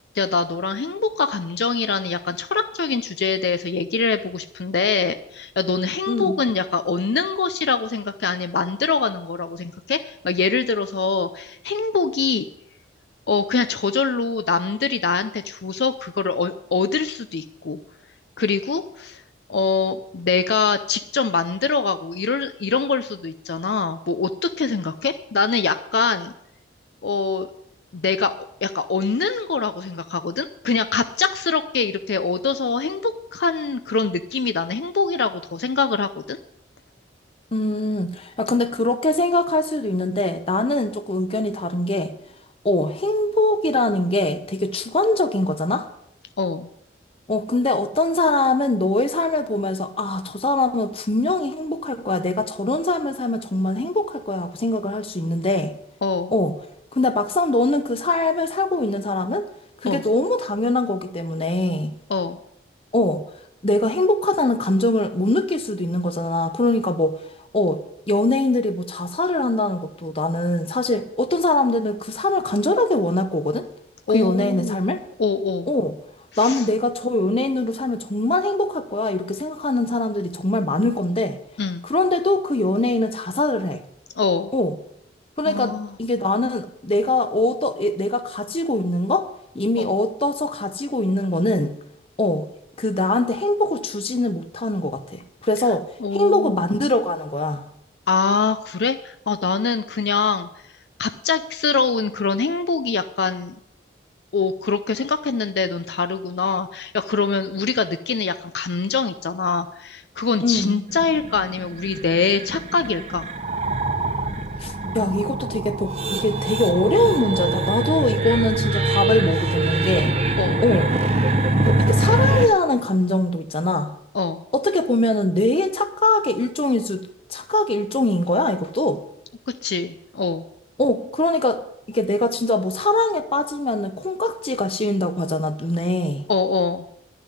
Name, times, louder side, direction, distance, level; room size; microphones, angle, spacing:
voice 1, 0.1-12.4 13.3-17.8 18.4-19.2 19.5-26.3 27.0-27.5 27.9-28.3 28.6-36.4 46.4-46.7 56.0-56.3 59.9-60.0 62.1-62.4 74.1-74.8 75.2-75.7 76.3-76.6 81.6-81.8 84.2-84.5 85.5-85.9 89.8-89.9 96.0-96.6 98.1-100.5 101.0-103.6 104.3-113.3 120.4-120.6 124.1-124.4 129.6-130.4 136.3-136.9, left 5 dB, 65° left, 0.5 m, -23 dB
voice 2, 37.5-42.1 42.6-45.9 47.3-55.7 56.3-56.5 56.9-59.5 59.8-61.9 62.9-63.2 63.6-67.2 67.5-67.8 68.1-73.7 74.1-75.0 75.7-75.9 76.4-81.4 81.8-83.8 84.5-84.7 85.4-89.3 89.5-91.7 92.2-92.5 92.8-95.8 96.1-97.6 110.4-110.8 114.6-120.2 120.6-120.9 121.6-123.9 124.5-127.0 127.3-129.0 130.8-131.6 131.9-136.3, left 2 dB, 30° left, 0.8 m, -22 dB
sound 1, 110.9-122.5, right 2 dB, 35° right, 0.8 m, -23 dB
11.0 x 6.8 x 9.5 m
head